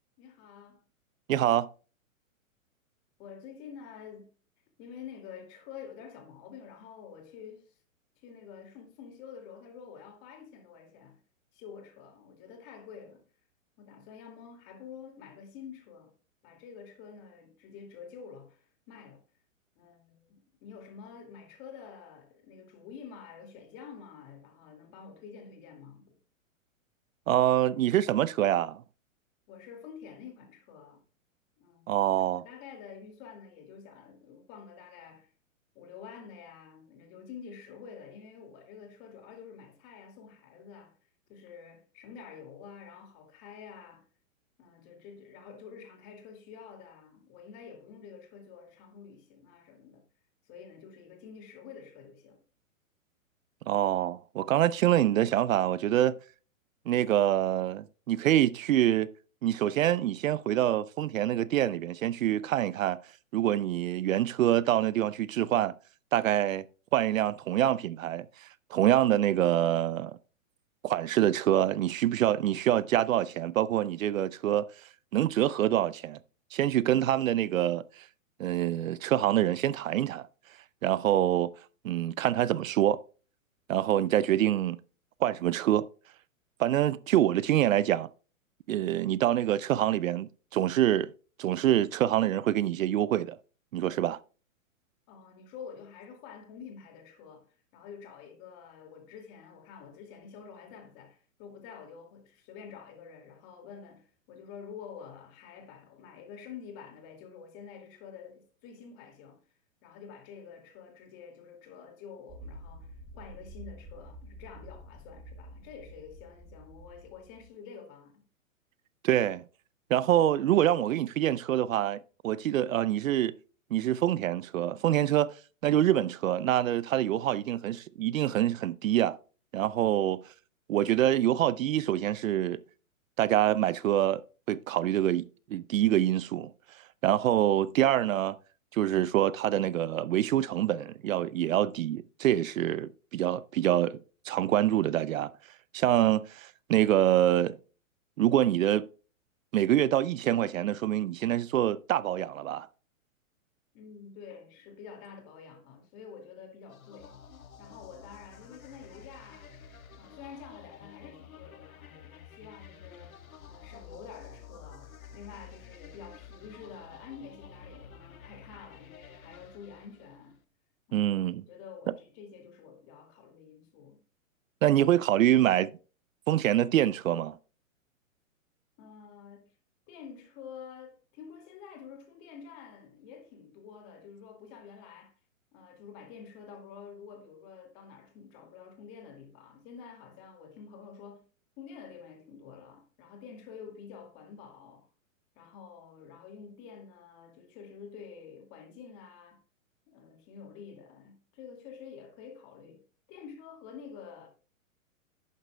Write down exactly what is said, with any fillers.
你好，你好。我最近呢，因为那个车有点儿小毛病，然后我去去那个送送修的时候，他说我要花一千多块钱修我车，我觉得太贵了。我打算要么还不如买个新车，把这个车呢直接折旧了卖了。嗯，你有什么买车的那个主意吗？有选项吗？然后能帮我推荐推荐吗？呃，你是什么车呀？我是丰田那款车，嗯，我哦，大概的预算呢，也就想换个大概五六万的呀，反正就是经济实惠的，因为我这个车主要就是买菜呀、送孩子啊，就是省点儿油啊，然后好开呀，嗯，就这，然后就日常开车需要的啊，我应该也不用这个车做长途旅行啊什么的，所以呢，就是一个经济实惠的车就行。哦，我刚才听了你的想法，我觉得那个你可以去，你首先你先回到丰田那个店里边，先去看一看，如果你原车到那地方去置换，大概换一辆同样品牌、同样的那个款式的车，你需不需要？你需要加多少钱？包括你这个车能折合多少钱？先去跟他们的那个呃车行的人先谈一谈，然后嗯看他怎么说。然后你再决定换什么车。反正就我的经验来讲，呃，你到那个车行里边，总是总是车行的人会给你一些优惠的，你说是吧？哦，你说我就还是换同品牌的车，然后又找一个我之前我看我之前的销售还在不在，如果不在我就随便找一个人，然后问问，我就说如果我还把买一个升级版的呗，就是我现在这车的最新款型，然后就把这个车直接就是折旧，然后换一个新的车，是这样比较划算是吧？这也是一个行行行，我我先试试这个方案。对。然后如果让我给你推荐车的话，我记得呃你是你是丰田车，丰田车那就日本车，那的它的油耗一定很一定很很低啊。然后我觉得油耗低，首先是大家买车会考虑这个第一个因素。然后第二呢，就是说它的那个维修成本要也要低，这也是比较比较常关注的。大家像那个，如果你的每个月到一千块钱，那说明你现在是做大保养了吧？嗯，对，是比较大的保养啊，所以我觉得比较贵。然后我当然，因为现在油价，啊、虽然降了点儿，但还是挺贵的。然后我希望就是呃省油点儿的车，另外就是也比较皮实的，安全性当然也不能太差了，因为还要注意安全。嗯，我嗯，觉得我这这些就是我比较考虑的因素。那你会考虑买丰田的电车吗？呃，电车听说现在就是充电站也挺多的，就是说不像原来，呃，就是买电车，到时候如果比如说到哪儿充找不着充电的地方，现在好像我听朋友说充电的地方也挺多了，然后电车又比较环保，然后然后用电呢，就确实对环境啊，呃，挺有利的，这个确实也可以考虑。电车和那个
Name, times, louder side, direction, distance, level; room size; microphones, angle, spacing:
voice 1, 0.2-0.8 3.2-4.3 4.8-7.8 8.2-11.2 11.5-13.2 13.8-16.1 16.4-19.2 19.8-26.2 29.5-31.0 31.6-31.9 32.2-35.3 35.7-41.0 41.3-44.1 44.6-50.0 50.5-52.4 95.1-97.5 97.7-109.4 109.8-118.2 153.7-159.6 160.0-163.2 163.5-170.4 170.9-171.1 171.5-174.0 178.8-179.5 179.9-185.1 185.5-191.3 191.6-194.9 195.4-199.4 199.9-204.3, left 7 dB, 30° left, 2.3 m, -48 dB
voice 2, 1.3-1.7 27.3-28.8 31.9-32.4 53.7-56.1 56.9-59.1 59.4-63.0 63.3-65.7 66.1-66.6 66.9-70.1 70.8-74.6 75.1-76.2 76.5-78.0 78.4-80.3 80.8-81.5 81.8-83.0 83.7-84.8 85.2-85.9 86.6-88.1 88.7-91.1 91.4-93.4 93.7-94.2 119.0-119.4 119.9-123.3 123.7-125.3 125.6-129.2 129.5-130.2 130.7-132.6 133.2-134.2 134.5-136.5 137.0-138.4 138.7-144.0 144.3-145.3 145.7-147.6 148.2-148.8 149.5-152.7 170.9-171.4 174.6-175.7 176.3-177.4, right 12 dB, 70° right, 0.6 m, -26 dB
sound 1, 112.3-117.5, right 1 dB, 15° right, 1.5 m, -48 dB
sound 2, 156.7-170.4, left 7 dB, 85° left, 1.2 m, -50 dB
11.5 x 9.2 x 2.2 m
hypercardioid pair, 150°, 41 cm